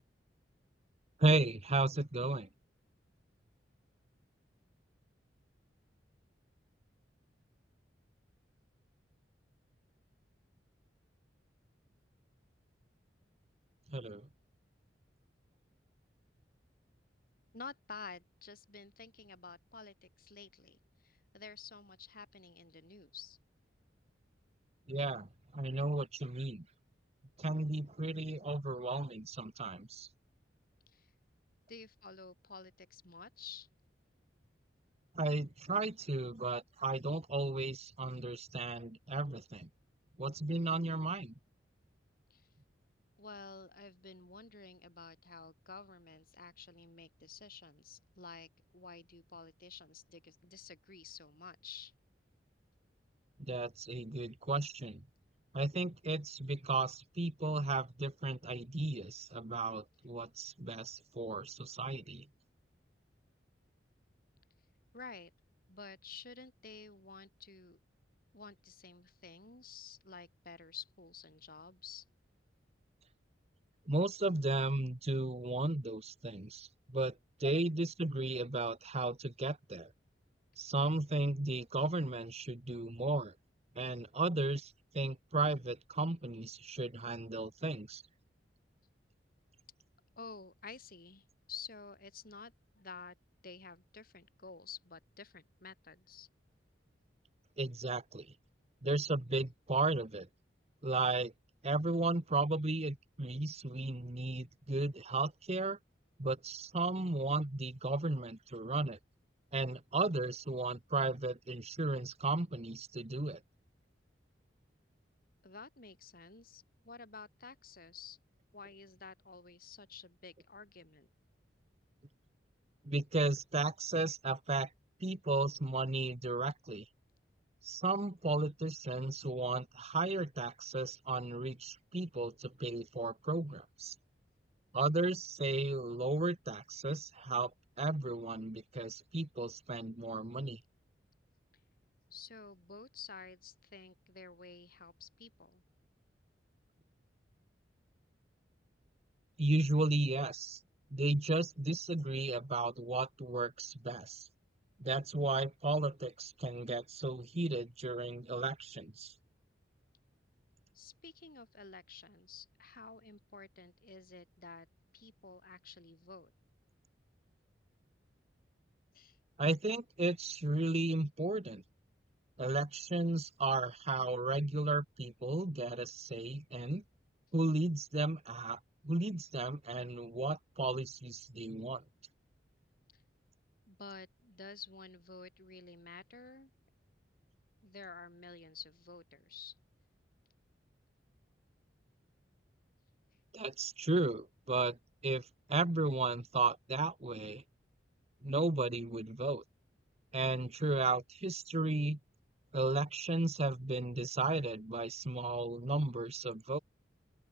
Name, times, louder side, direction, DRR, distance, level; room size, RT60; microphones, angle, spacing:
voice 1, 1.2-2.5 13.9-14.3 24.9-25.3 25.5-26.6 27.4-30.1 35.1-39.7 40.2-41.3 53.5-55.0 55.5-62.2 73.9-77.1 77.4-79.9 80.6-83.3 83.7-88.0 97.6-98.3 98.8-100.3 100.8-101.3 101.6-105.8 106.2-109.0 109.5-113.4 122.8-124.7 125.0-126.8 127.6-133.9 134.7-137.5 137.8-140.6 149.4-150.6 150.9-154.3 154.8-159.1 169.4-171.6 172.4-176.8 177.3-178.6 178.8-181.8 193.3-194.8 195.0-197.4 198.2-199.4 200.1-202.0 202.5-206.6, right 2 dB, 35° right, 1.3 m, -34 dB
voice 2, 17.5-20.8 21.0-23.4 30.9-31.1 31.7-33.7 42.3-42.4 43.2-48.5 48.7-51.9 64.9-65.3 65.7-67.8 68.3-72.0 90.2-93.1 93.4-96.3 115.4-118.2 118.5-121.1 142.1-145.6 160.7-164.7 164.9-166.3 168.9-169.2 182.9-183.0 183.7-186.5 187.6-189.6, left 5 dB, 55° left, 5.5 m, -51 dB
open air
head